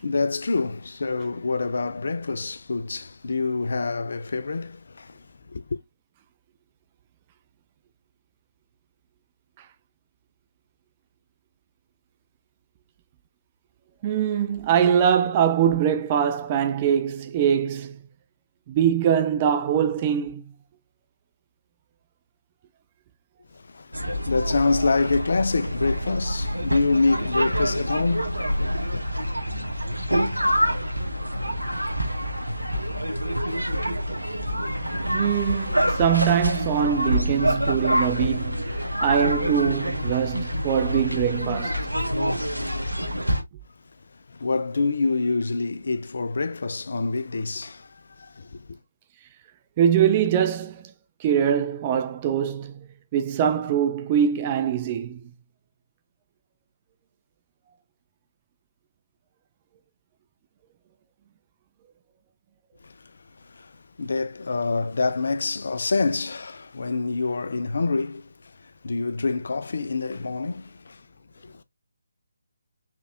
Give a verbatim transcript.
That's true. So, what about breakfast foods? Do you have a favorite? Hmm, I love a good breakfast, pancakes, eggs, bacon, the whole thing. That sounds like a classic breakfast. Do you make breakfast at home? Hmm, sometimes on weekends during the week, I am too rushed for big breakfast. What do you usually eat for breakfast on weekdays? Usually just cereal or toast with some fruit, quick and easy. That uh, that makes uh, sense. When you are in hungry, do you drink coffee in the morning?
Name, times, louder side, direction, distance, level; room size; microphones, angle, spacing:
voice 1, 0.0-5.8 23.5-29.0 44.3-48.8 62.8-62.9 63.4-71.0 71.4-71.6, left 3 dB, 55° left, 0.5 m, -27 dB
voice 2, 14.0-18.0 18.7-20.4 35.1-41.9 49.8-50.9 51.2-52.9 53.1-55.2, right 9 dB, 25° right, 0.4 m, -23 dB
sound 1, 23.9-43.4, equal, 85° right, 1.0 m, -26 dB
4.4 x 3.4 x 2.5 m
figure-of-eight pair, 150°, 0 cm